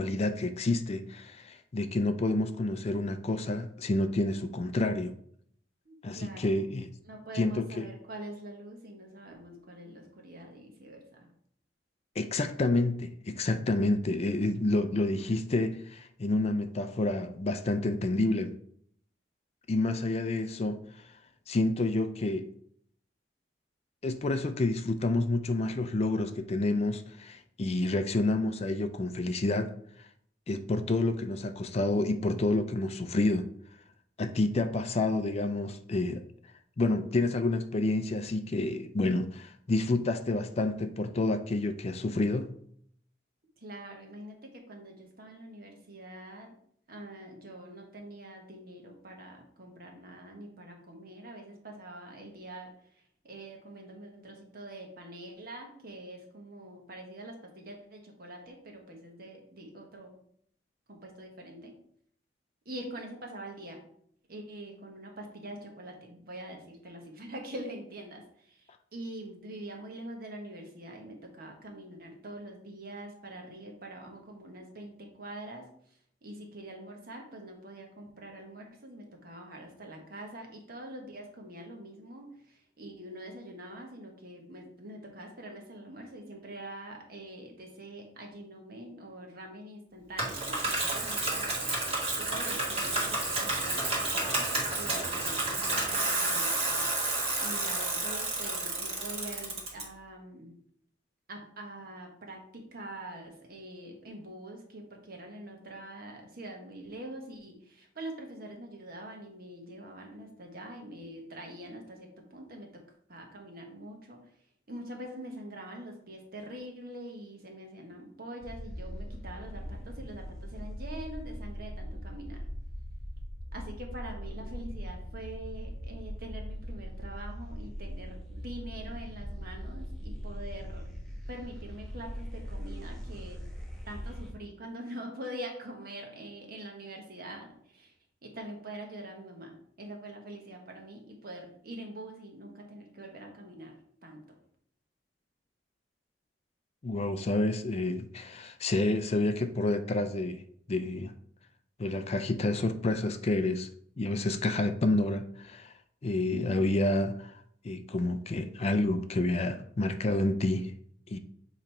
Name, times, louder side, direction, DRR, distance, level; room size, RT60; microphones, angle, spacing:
voice 1, 0.0-5.1 6.0-6.9 7.3-7.9 12.2-18.5 19.7-21.0 21.5-22.5 24.0-29.7 30.5-33.5 34.2-36.3 36.8-42.5 146.8-150.4 150.7-151.1 151.8-153.7 154.0-155.7 156.0-157.4 157.6-160.7 161.1-161.2, left 2 dB, 35° left, 9 dB, 0.4 m, -29 dB
voice 2, 5.8-6.6 7.1-11.3 43.6-46.5 46.9-52.7 53.2-60.2 60.9-61.7 62.6-63.8 64.3-75.7 76.2-91.7 92.2-94.5 94.7-96.9 97.4-100.6 101.3-112.8 113.1-114.2 114.7-122.4 123.5-130.9 131.3-133.4 133.9-137.9 138.2-143.8 144.0-144.2 156.3-156.7, right 1 dB, 55° right, 1 dB, 1.3 m, -44 dB
Bicycle, 90.2-99.8, right 2 dB, 35° right, 1.9 m, -30 dB
sound 1, 118.4-134.3, equal, ahead, 1.1 m, -40 dB
7.4 x 3.1 x 4.3 m, 0.64 s
head